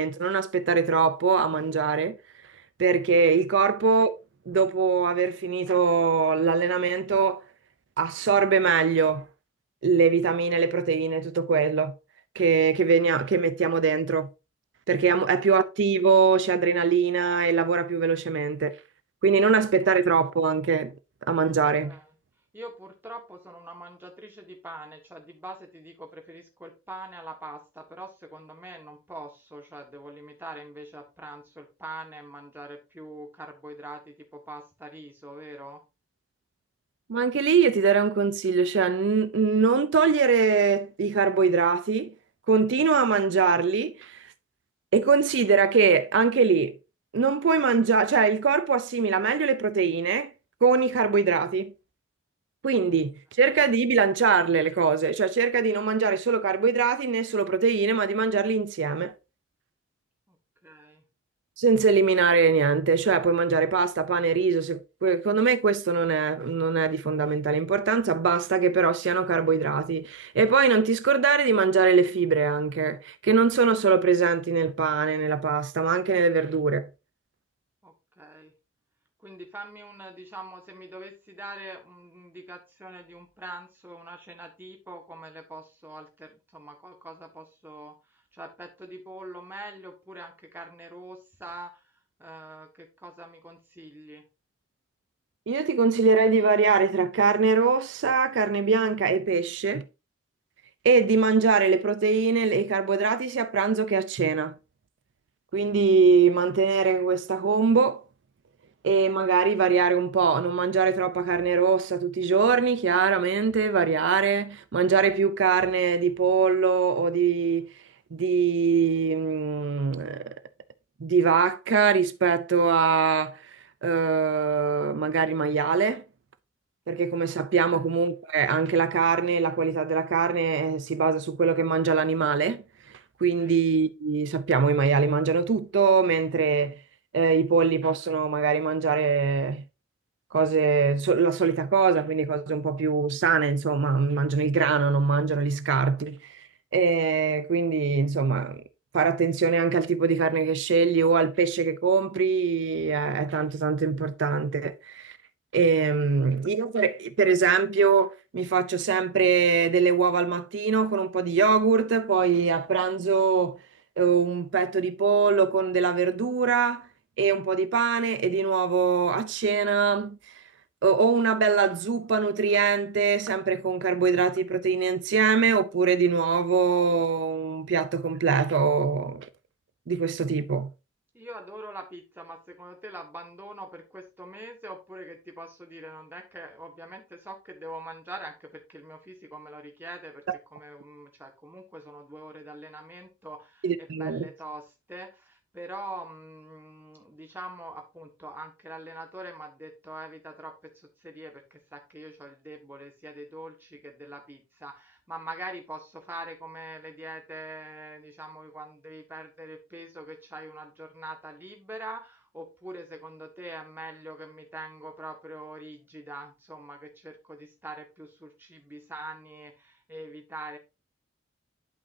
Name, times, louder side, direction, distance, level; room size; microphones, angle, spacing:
voice 1, 0.0-2.2 2.8-4.1 4.5-7.4 8.0-9.2 9.8-11.9 12.4-14.3 14.9-18.7 19.2-20.9 21.3-21.9 37.1-42.1 42.5-44.2 44.9-46.7 47.1-50.3 50.6-51.7 52.6-53.1 53.4-59.1 61.6-76.9 95.5-99.8 100.8-104.5 105.5-108.0 108.8-117.7 118.1-120.3 121.0-123.4 123.8-126.0 126.9-132.6 133.2-136.7 137.1-139.6 140.3-146.4 146.7-148.6 148.9-155.1 155.5-163.6 164.0-166.8 167.2-170.2 170.8-179.3 179.9-180.7 193.6-194.3, right 5 dB, 75° right, 0.5 m, -22 dB
voice 2, 21.8-22.1 22.5-35.8 60.3-60.4 60.6-61.0 77.8-78.5 79.2-91.8 92.2-94.2 127.6-127.8 133.4-133.6 181.1-190.2 190.5-220.6, right 1 dB, 10° right, 1.5 m, -43 dB
11.0 x 5.5 x 2.7 m
head